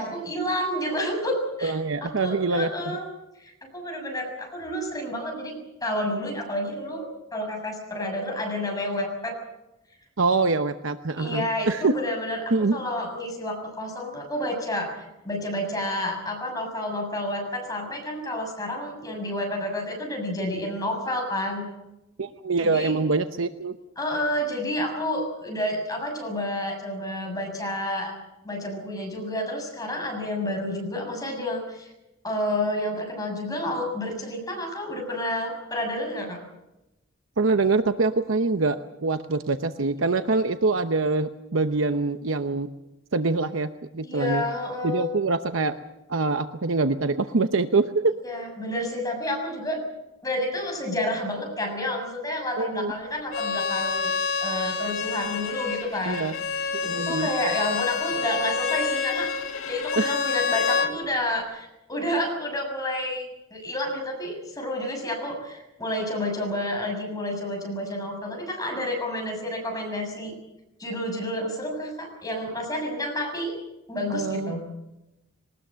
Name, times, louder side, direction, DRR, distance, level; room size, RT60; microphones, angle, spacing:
voice 1, 0.0-1.7 2.0-3.1 3.4-5.6 5.8-7.0 7.3-9.4 11.2-21.7 22.6-23.0 24.0-28.1 28.4-31.9 32.2-36.4 44.0-45.1 48.2-49.8 50.2-54.1 54.4-56.2 56.5-59.3 59.7-63.3 63.5-70.3 70.8-73.5 73.9-74.7, left 1 dB, 20° left, 1 dB, 7.1 m, -30 dB
voice 2, 1.6-3.0 10.2-11.9 12.5-12.8 22.2-23.8 37.4-42.7 43.1-44.4 44.8-45.7 46.1-48.1 52.6-52.9 56.1-56.3 56.7-57.3 60.0-60.2 74.1-74.6, right 3 dB, 75° right, 8 dB, 0.9 m, -24 dB
Bowed string instrument, 53.3-60.9, left 5 dB, 85° left, 2.2 m, -28 dB
21.5 x 20.0 x 7.6 m, 0.95 s
head